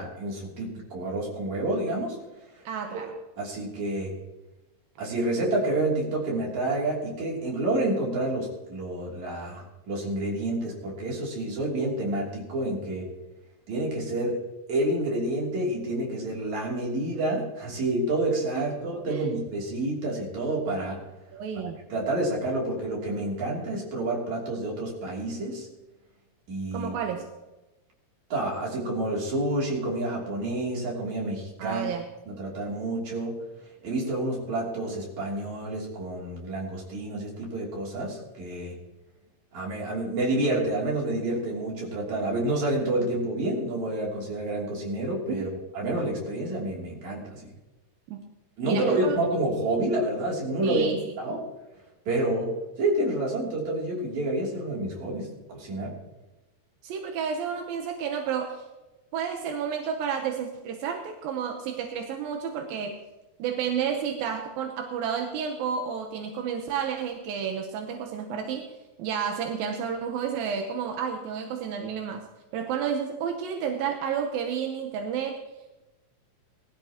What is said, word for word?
en su típico arroz con huevo, digamos. Ah, claro. Así que, así receta que veo en TikTok que me atraiga y que logre encontrar los, lo, la, los ingredientes, porque eso sí, soy bien temático en que tiene que ser el ingrediente y tiene que ser la medida, así, todo exacto, tengo mis pesitas y todo para, para tratar de sacarlo, porque lo que me encanta es probar platos de otros países. Y, ¿cómo cuáles? Ta, así como el sushi, comida japonesa, comida mexicana, ah, no tratar mucho. He visto algunos platos españoles con langostinos y ese tipo de cosas que a mí, a mí me divierte, al menos me divierte mucho tratar. A ver, no salen todo el tiempo bien, no me voy a considerar gran cocinero, pero al menos la experiencia me, me encanta, sí. No te lo había tomado como hobby, la verdad, si no lo había gustado, pero sí, tienes razón, entonces tal vez yo llegaría a ser uno de mis hobbies, cocinar. Sí, porque a veces uno piensa que no, pero puede ser momento para desestresarte, como si te estresas mucho, porque depende de si estás apurado el tiempo o tienes comensales en que no obstante cocinas para ti, ya, se, ya se abre un hobby y se ve como, ay, tengo que cocinar mil más. Pero cuando dices, hoy quiero intentar algo que vi en internet,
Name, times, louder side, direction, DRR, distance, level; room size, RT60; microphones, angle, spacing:
voice 1, 0.0-2.2 3.4-4.1 5.0-13.1 13.7-14.4 14.7-21.0 21.6-25.7 26.5-26.9 28.3-31.9 32.3-33.4 33.8-38.8 39.5-47.5 48.6-50.9 51.2-51.4 52.1-55.9, right 1 dB, 55° right, -3 dB, 4.3 m, -29 dB
voice 2, 2.7-3.1 18.6-18.7 19.1-19.3 21.3-21.8 26.7-27.2 31.6-32.0 45.3-45.5 48.1-48.3 48.6-49.2 50.6-51.0 56.8-58.7 59.1-63.0 63.4-68.7 69.0-72.3 72.5-75.4, right 7 dB, 85° right, 4 dB, 2.7 m, -31 dB
19.5 x 13.0 x 3.0 m, 1.1 s
omnidirectional pair, 4.0 m